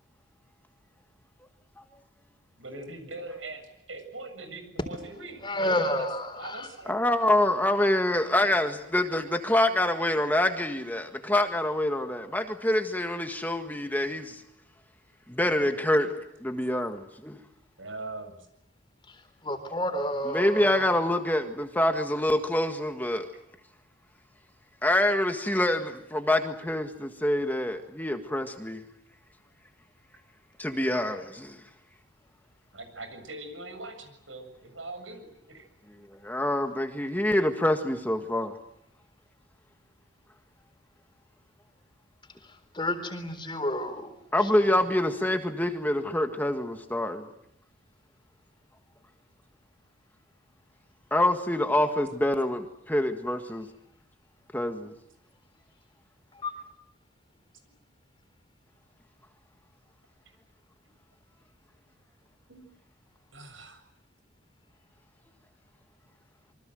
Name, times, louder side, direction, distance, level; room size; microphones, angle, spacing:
voice 1, 2.6-6.1 6.4-7.0 17.8-18.4 32.7-35.7 62.5-62.6 63.3-63.8, right 2 dB, 85° right, 7.4 m, -42 dB
voice 2, 5.4-6.7 19.1-19.2 19.4-20.8 42.4-44.1 44.4-44.5 44.7-44.8 56.4-56.5, left 1 dB, 25° left, 4.0 m, -30 dB
voice 3, 6.9-14.4 15.3-16.1 16.4-17.4 20.3-23.3 24.8-28.8 30.6-31.6 36.2-38.5 44.3-47.3 51.1-53.7 54.5-54.9, left 1 dB, 10° left, 1.7 m, -26 dB
27.0 x 24.5 x 7.9 m
head